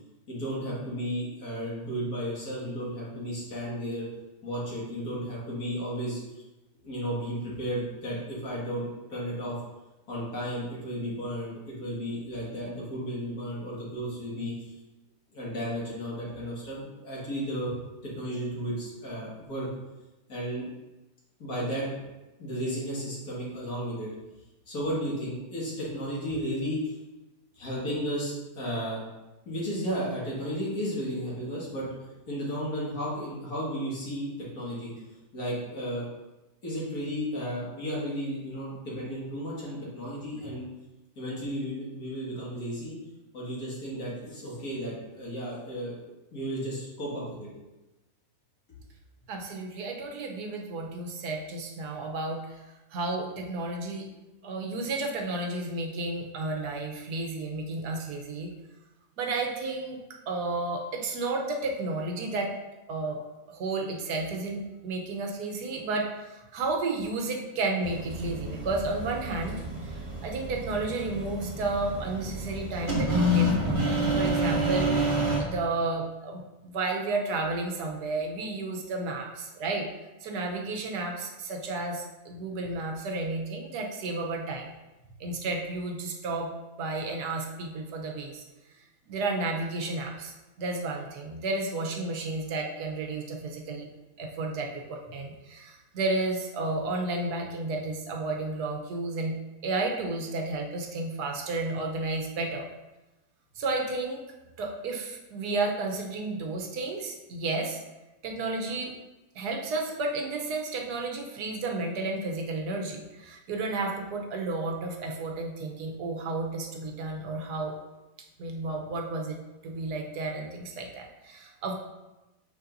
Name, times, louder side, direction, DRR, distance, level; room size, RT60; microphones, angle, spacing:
voice 1, 0.3-4.1 4.4-6.4 6.8-9.6 10.1-14.7 15.3-17.7 18.0-19.7 20.3-20.7 21.4-21.9 22.4-24.1 24.7-26.9 27.6-29.0 29.5-31.9 32.3-34.9 35.3-36.0 36.6-40.7 41.2-43.0 43.3-45.9 46.3-47.5, equal, 65° left, -6 dB, 2.2 m, -33 dB
voice 2, 49.3-52.5 52.9-54.0 54.4-58.5 59.2-60.0 60.3-62.5 62.9-63.2 63.5-70.0 70.2-79.9 80.2-84.7 85.2-86.5 86.8-88.4 89.1-93.9 94.2-99.4 99.6-102.7 103.5-104.2 104.6-107.8 108.2-108.9 109.3-117.7 118.4-121.7, right 2 dB, 85° right, 1 dB, 1.4 m, -32 dB
sound 1, 67.8-75.4, equal, 35° right, 1.3 m, -28 dB
6.8 x 5.5 x 2.6 m, 1.0 s
omnidirectional pair, 1.7 m